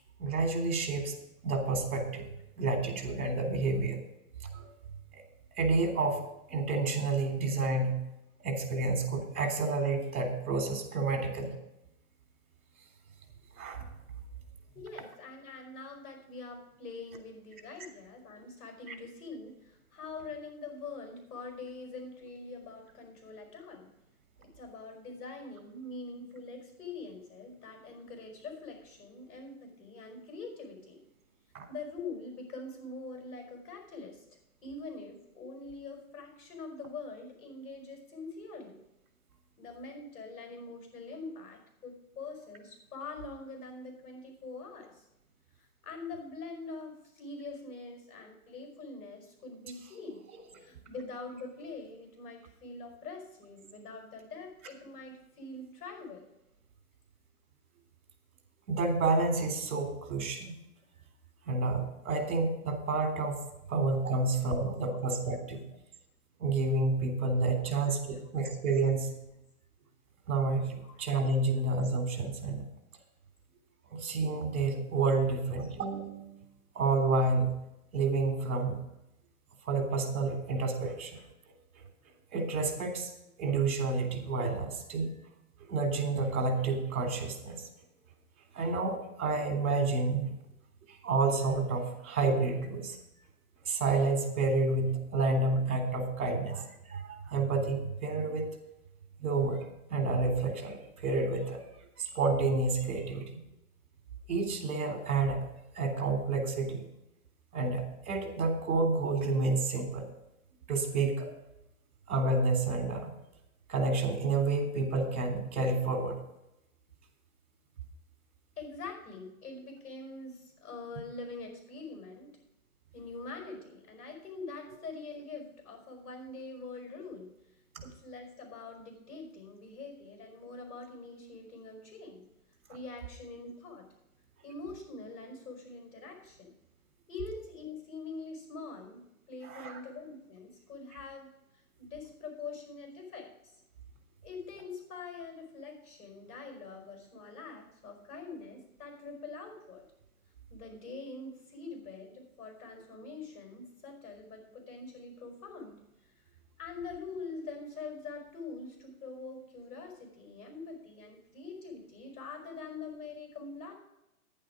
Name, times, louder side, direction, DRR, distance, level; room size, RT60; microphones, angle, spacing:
voice 1, 0.2-1.1 1.4-2.2 2.6-4.0 4.5-4.7 5.1-5.2 5.6-6.2 6.5-8.0 8.4-11.5 13.6-13.8 31.5-31.7 58.7-60.5 61.5-63.4 63.7-65.6 66.4-69.3 70.3-72.6 73.9-76.4 76.8-77.6 77.9-78.8 79.7-81.3 82.3-83.1 83.4-85.1 85.7-87.6 88.5-90.3 90.9-93.0 93.7-98.5 99.2-99.6 99.9-101.7 102.0-103.3 104.3-105.4 105.7-106.9 107.5-110.1 110.7-111.3 112.1-113.1 113.7-116.2 139.4-139.8, right 3 dB, 65° right, 4 dB, 3.4 m, -29 dB
voice 2, 14.7-23.9 24.4-31.0 31.7-34.2 34.6-38.8 39.6-45.1 45.6-50.2 50.6-56.3 64.5-65.0 67.6-67.7 68.1-68.2 70.8-71.0 118.6-122.3 122.9-127.3 127.8-132.3 132.7-133.9 134.4-136.6 137.1-141.3 141.8-143.6 144.2-149.9 150.5-155.8 156.6-163.7, left 3 dB, 75° left, 3 dB, 5.2 m, -44 dB
10.5 x 9.2 x 5.1 m, 0.87 s
hypercardioid pair, 170°, 44 cm